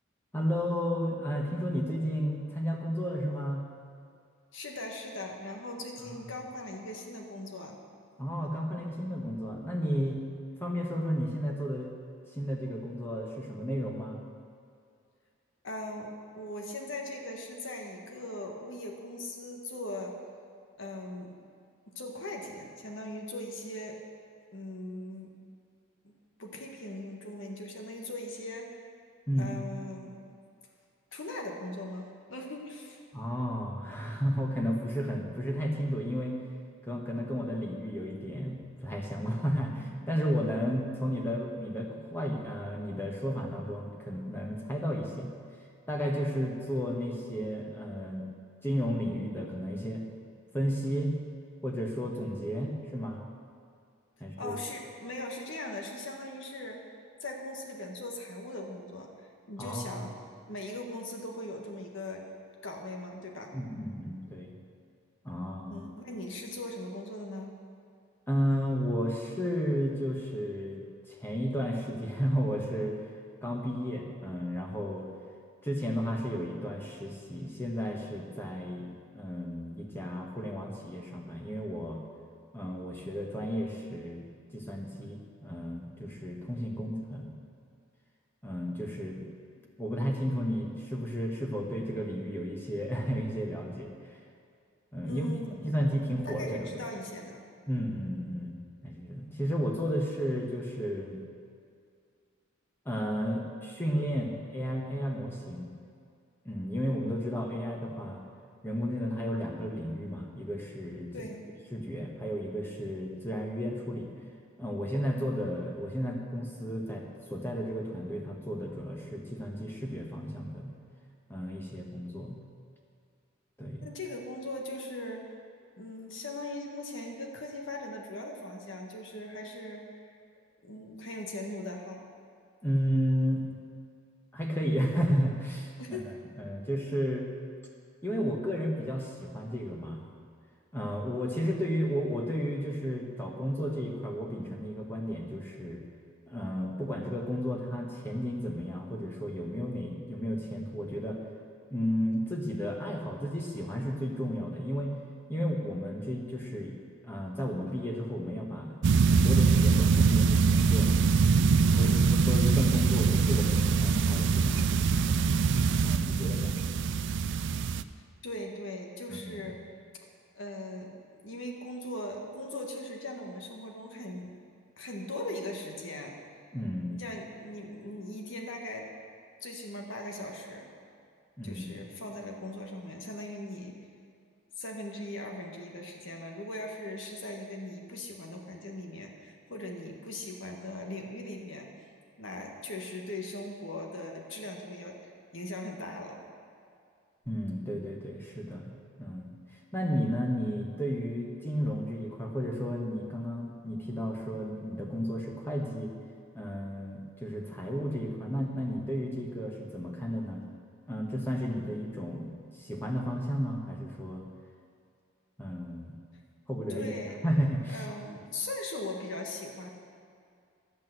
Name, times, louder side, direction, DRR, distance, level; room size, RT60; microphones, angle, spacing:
voice 1, 0.3-3.6 6.1-6.2 8.2-10.2 10.6-11.9 12.3-14.2 29.3-29.6 33.1-36.4 36.8-45.3 45.9-48.3 48.6-50.0 50.5-51.1 51.6-53.2 54.2-54.6 59.6-60.0 63.5-64.5 65.2-65.8 68.3-73.0 73.4-75.1 75.6-82.0 82.5-84.3 84.5-87.4 88.4-89.3 89.8-94.2 94.9-95.3 95.6-96.7 97.7-98.6 98.8-101.2 102.8-105.7 106.4-108.2 108.6-111.1 111.7-114.1 114.6-120.8 121.3-122.4 123.6-123.9 132.6-133.4 134.3-135.7 136.1-137.3 138.0-140.1 140.7-145.8 146.3-151.2 151.7-154.9 155.3-156.7 157.0-158.8 159.1-161.0 161.8-161.9 162.3-165.5 165.8-166.6 169.1-169.4 176.5-177.0 181.4-181.7 197.3-205.9 206.3-210.4 210.9-214.2 215.4-216.0 216.5-216.9 217.2-217.8, equal, 10° left, 0 dB, 1.2 m, -33 dB
voice 2, 4.5-7.8 15.6-20.1 20.8-21.4 21.9-24.0 24.5-25.3 26.0-26.1 26.4-28.8 29.4-30.2 31.1-33.0 54.4-56.8 57.2-59.1 59.5-60.1 60.5-62.2 62.6-63.6 65.7-67.5 95.0-95.7 96.2-97.4 111.1-111.4 123.8-125.3 125.8-130.0 130.6-132.0 135.8-136.0 161.7-162.1 168.2-169.6 170.3-170.9 171.2-174.3 174.8-176.2 176.9-178.9 179.4-180.7 181.4-183.8 184.6-191.7 192.2-196.2 216.7-217.2 217.7-219.7, left 1 dB, 65° left, 2 dB, 1.5 m, -39 dB
sound 1, 158.8-167.8, right 5 dB, 60° right, 0.4 m, -24 dB
11.0 x 8.5 x 7.6 m, 2.3 s
head